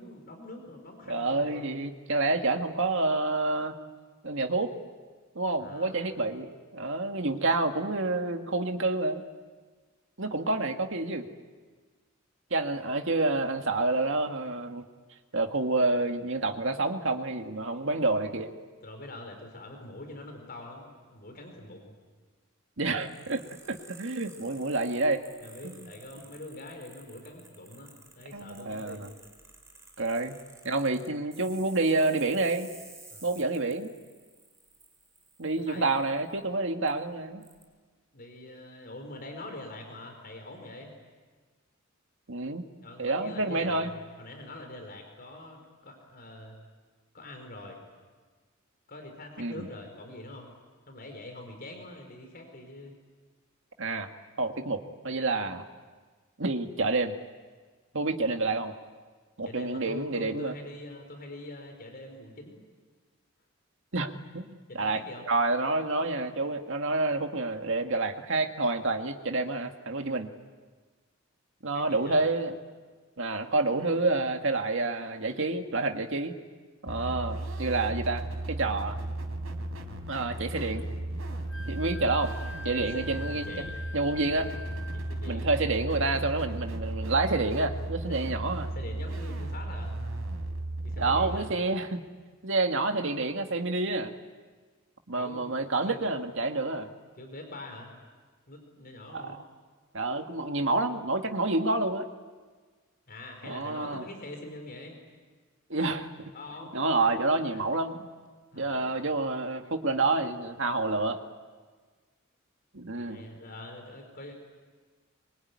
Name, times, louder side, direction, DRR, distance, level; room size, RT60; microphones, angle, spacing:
voice 1, 0.0-1.7 5.6-6.2 18.8-21.9 25.4-29.1 33.1-33.3 35.6-36.1 38.1-40.9 42.8-43.9 44.2-46.6 47.1-47.8 48.9-50.5 50.9-52.9 59.4-62.6 64.7-65.3 71.7-72.2 81.9-82.0 82.6-83.1 83.5-83.8 84.9-85.6 88.1-88.2 88.7-89.9 90.8-91.5 95.2-95.5 95.8-96.0 97.1-97.9 98.5-99.4 103.1-105.0 106.3-106.7 107.4-107.6 108.5-109.1 112.9-114.3, left 2 dB, 45° left, 3 dB, 4.7 m, -44 dB
voice 2, 1.1-3.7 4.2-4.7 5.4-9.2 10.2-11.3 12.5-14.8 15.3-18.5 22.8-25.2 25.6-25.7 28.3-29.1 30.0-30.4 30.6-32.7 33.2-33.9 35.4-37.5 42.3-42.6 43.0-43.9 49.4-49.7 53.8-54.1 54.4-55.7 56.4-57.2 57.9-58.8 59.4-60.5 63.9-70.3 71.6-72.5 73.2-76.3 76.8-79.0 80.1-80.8 81.7-82.3 82.7-83.5 83.9-84.5 85.3-88.7 91.0-92.0 92.4-94.1 95.1-96.9 99.1-99.4 99.9-102.1 103.4-104.1 105.7-106.3 106.7-108.1 108.5-111.2 112.7-113.2, right 3 dB, 65° right, 5 dB, 2.0 m, -28 dB
sound 1, 23.0-36.4 36.9-37.0 37.4-37.6, right 3 dB, 15° right, 4.8 m, -54 dB
sound 2, 76.9-91.4, right 1 dB, 90° right, 3.4 m, -35 dB
Wind instrument woodwind instrument, 81.5-85.2, left 1 dB, 70° left, 1.3 m, -44 dB
24.5 x 23.5 x 9.7 m, 1.4 s
head